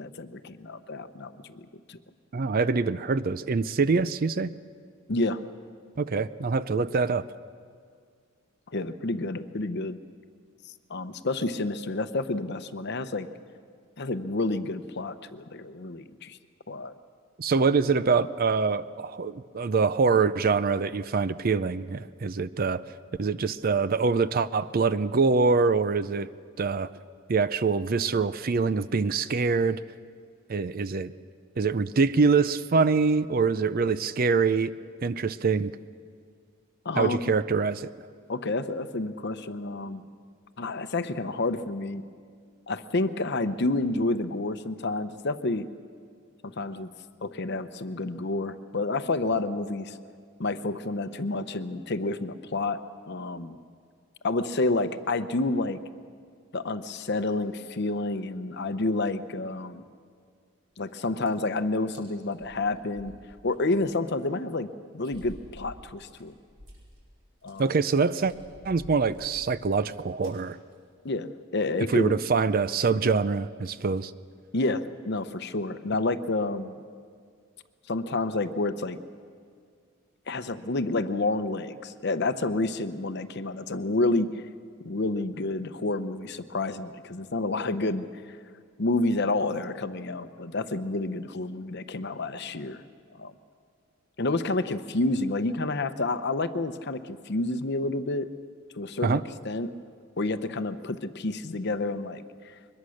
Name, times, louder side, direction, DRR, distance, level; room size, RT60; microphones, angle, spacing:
voice 1, 0.0-1.6 1.9-2.0 5.1-5.4 8.7-10.0 10.9-13.3 14.0-16.4 16.7-16.9 36.8-37.3 38.3-40.0 40.6-42.0 42.7-45.7 46.4-46.9 47.2-50.0 50.4-53.6 54.2-55.8 56.5-59.8 60.8-63.1 63.4-66.3 67.4-67.7 71.0-72.2 74.5-76.8 77.9-79.0 80.3-84.4 84.8-88.4 88.8-92.8 93.2-93.3 94.2-98.3 98.8-99.7 100.2-102.5, left 2 dB, 50° left, 11 dB, 0.8 m, -29 dB
voice 2, 2.3-4.5 6.0-7.2 17.4-22.8 23.2-26.3 26.6-26.9 27.3-29.8 30.5-31.1 31.6-34.7 35.0-35.7 37.0-37.9 67.6-68.3 68.7-70.6 71.9-74.1 99.0-99.2, right 4 dB, 40° right, 15 dB, 0.5 m, -24 dB
sound 1, 60.7-61.0 61.2-61.5 61.9-62.0 62.3-63.8 64.2-64.3 65.0-67.1 67.3-67.6 68.1-69.9 70.2-70.4 70.7-70.9 71.2-71.3 71.6-71.8 72.3-72.5, equal, 70° right, 5.7 m, -50 dB
22.5 x 21.5 x 6.5 m, 2.1 s
head